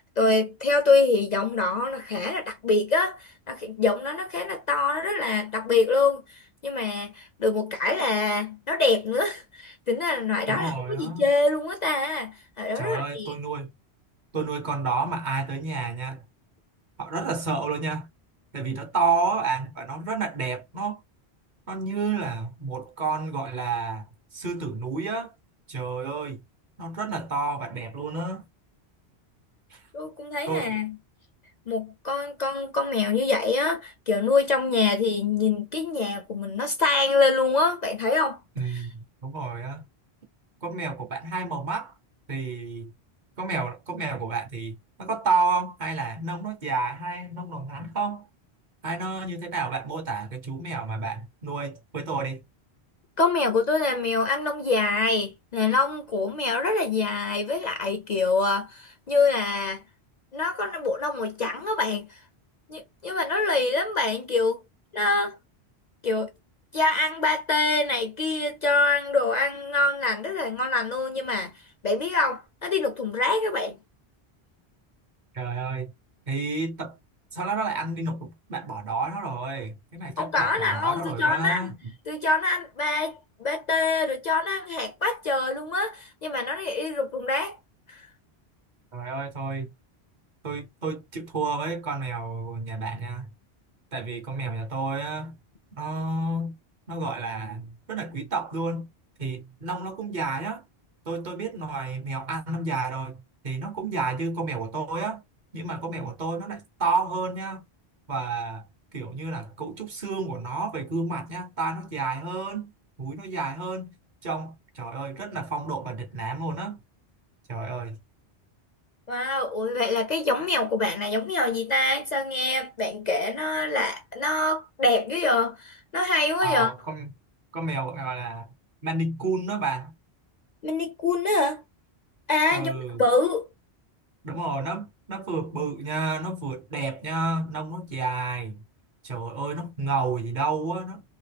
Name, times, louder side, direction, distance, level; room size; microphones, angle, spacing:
voice 1, 0.0-10.7 11.0-13.3 29.9-30.9 31.7-38.4 38.7-38.9 53.2-59.8 60.3-62.2 62.7-64.6 64.9-65.4 66.0-66.3 66.7-71.5 71.8-73.8 80.2-81.7 82.1-87.6 87.9-88.0 119.1-126.7 130.6-131.6 132.3-133.5, left 3 dB, 50° left, 0.6 m, -25 dB
voice 2, 10.5-11.3 12.8-13.7 14.3-16.2 17.0-18.1 18.5-21.0 21.7-24.0 24.3-25.3 25.7-26.4 26.8-28.4 29.7-29.8 30.5-30.8 38.6-39.8 40.6-41.9 42.3-42.9 43.4-48.3 48.8-52.4 75.3-75.9 76.3-77.0 77.3-81.7 88.9-89.7 90.4-93.3 93.9-95.3 95.8-96.5 96.9-98.9 99.2-100.6 101.1-103.2 103.4-105.2 105.5-107.6 108.1-108.7 108.9-112.7 113.0-113.9 114.2-116.8 117.5-118.0 126.4-127.1 127.5-128.5 128.8-129.9 132.5-133.0 134.2-138.6 139.0-141.0, right 3 dB, 50° right, 0.8 m, -30 dB
2.8 x 2.6 x 3.3 m
omnidirectional pair, 1.1 m